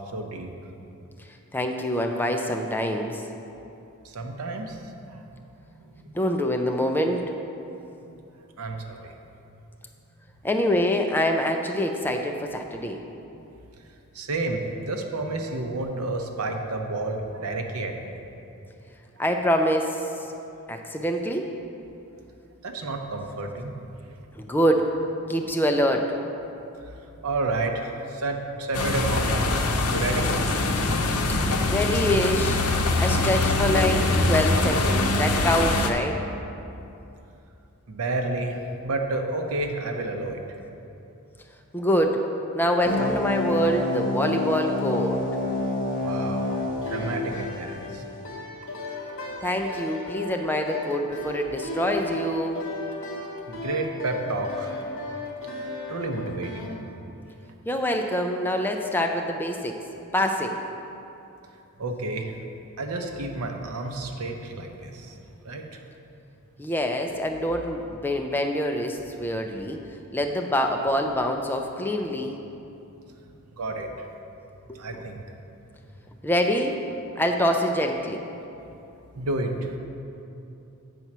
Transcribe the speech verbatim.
so deep. Thank you, and why sometimes? Sometimes Don't ruin the moment. I'm sorry. Anyway, I'm actually excited for Saturday. Same, just promise you won't uh, spike the ball directly at me. I promise. Accidentally? That's not comforting. Good. Keeps you alert. Alright, set Saturday morning. Ready? Ready ish. I stretch for like twelve seconds. That counts, right? Barely, but uh, okay, I will allow it. Good. Now, welcome to my world, the volleyball court. Wow, dramatic entrance. Thank you. Please admire the court before it destroys you. Great pep talk. Truly motivating. You're welcome. Now, let's start with the basics passing. Okay, I just keep my arms straight like this, right? Yes, and don't bend, bend your wrists weirdly. Let the ba- ball bounce off cleanly. Got it. I think. Ready? I'll toss it gently. Do it.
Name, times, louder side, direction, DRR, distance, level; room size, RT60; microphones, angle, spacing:
voice 1, 0.1-0.5 4.0-5.2 5.9-6.1 8.1-8.2 8.6-9.1 14.1-18.2 22.6-23.7 26.8-30.3 37.9-40.4 46.0-46.5 46.9-48.0 53.5-54.8 55.9-56.7 61.8-62.3 62.8-65.2 65.4-65.7 73.2-74.1 74.7-75.2 79.2-79.7, right 2 dB, 75° right, 4 dB, 0.7 m, -30 dB
voice 2, 1.5-3.2 6.1-7.2 10.4-13.0 19.2-20.1 20.7-21.5 24.4-24.9 25.3-26.1 31.7-32.6 33.0-36.2 41.7-42.2 42.5-45.2 49.4-52.6 57.7-59.8 60.1-60.6 66.6-69.8 70.1-72.3 74.7-75.0 76.2-76.8 77.2-78.2, equal, 10° left, 3 dB, 0.3 m, -25 dB
sound 1, 28.7-35.9, left 2 dB, 85° left, 0.7 m, -23 dB
sound 2, 42.8-47.8, left 2 dB, 40° left, 1.0 m, -28 dB
sound 3, 46.4-56.7, left 2 dB, 55° left, 1.2 m, -36 dB
7.9 x 4.3 x 6.0 m, 2.8 s
head